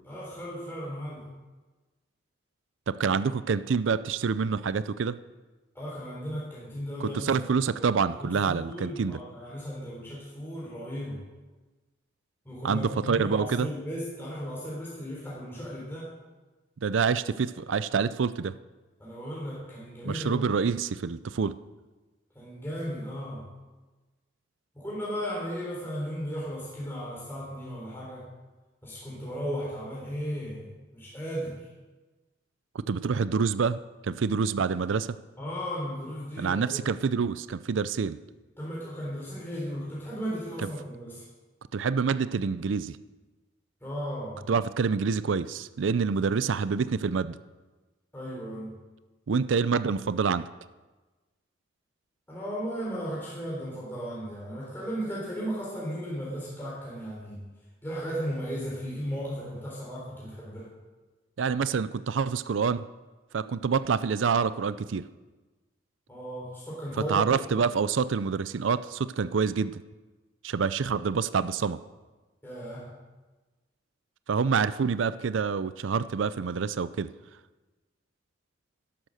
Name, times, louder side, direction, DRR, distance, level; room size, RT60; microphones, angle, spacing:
voice 1, 0.0-1.3 5.7-7.4 7.8-11.2 12.5-16.1 19.0-20.4 22.4-23.4 24.8-28.2 28.8-30.7 30.9-31.6 35.4-36.8 38.6-41.2 43.8-44.4 48.1-48.7 52.3-57.5 57.8-60.7 66.1-67.4 72.4-72.9, equal, 10° left, -6 dB, 3.7 m, -35 dB
voice 2, 2.9-5.2 7.0-9.2 12.6-13.7 16.8-18.5 20.0-21.5 32.9-35.2 36.4-38.2 40.6-40.7 41.7-43.0 44.5-47.3 49.3-50.5 61.4-62.9 63.3-65.0 67.1-69.8 70.4-71.8 74.3-77.1, right 5 dB, 85° right, 15 dB, 0.5 m, -27 dB
12.0 x 11.5 x 6.5 m, 1.2 s
head